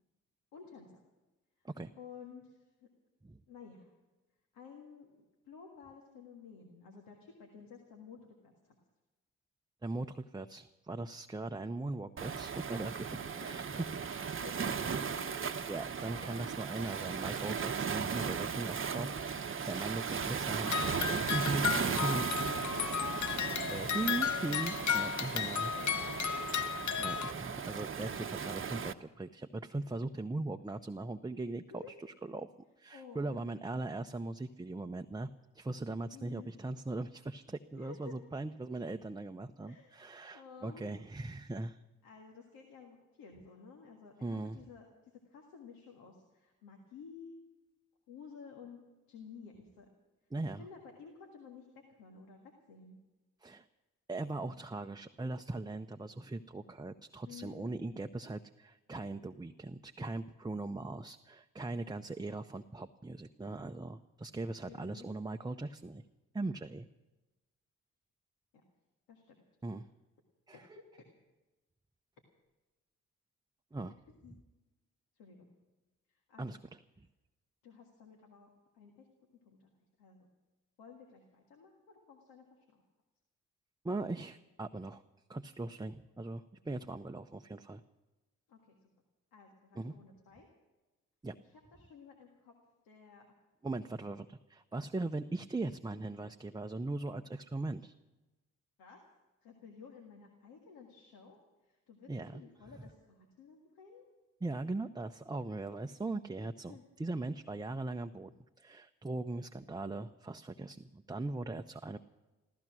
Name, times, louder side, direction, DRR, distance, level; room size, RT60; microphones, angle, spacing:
voice 1, 0.5-1.0 1.6-1.7 2.0-2.9 3.5-3.9 4.5-8.8 13.4-13.6 14.1-15.4 19.0-19.2 22.7-24.3 25.6-27.0 31.7-31.9 32.9-33.4 36.1-36.5 37.8-38.2 39.7-40.0 40.3-40.8 42.0-44.9 45.3-47.4 48.1-48.8 49.1-49.9 50.4-53.0 57.2-57.6 64.7-65.1 68.5-68.6 69.1-69.4 70.5-71.1 74.1-74.3 75.1-75.5 76.1-76.6 77.6-79.1 79.5-79.7 80.0-80.3 80.8-82.8 88.5-88.9 89.3-90.5 91.4-92.5 92.8-93.4 98.8-99.0 99.4-104.1 106.7-106.8, left 5 dB, 85° left, 1 dB, 1.8 m, -53 dB
voice 2, 9.8-13.1 13.4-13.8 15.7-19.1 19.4-22.3 23.7-25.7 27.0-31.8 32.2-32.5 32.8-41.8 44.2-44.6 50.3-50.6 53.4-53.7 54.1-66.0 66.3-66.9 69.6-69.9 70.5-70.6 73.7-73.9 76.4-76.6 77.0-77.1 83.8-85.0 85.3-87.8 89.7-89.9 91.2-91.4 93.6-97.9 102.1-102.4 104.4-112.0, right 2 dB, 10° right, 7 dB, 0.6 m, -39 dB
Waves surf, 12.2-28.9, right 6 dB, 35° right, 0.9 m, -37 dB
sound 1, 20.6-27.3, left 9 dB, 60° left, 0.8 m, -34 dB
14.5 x 14.5 x 6.1 m, 1.1 s
hypercardioid pair, 45°, 35 cm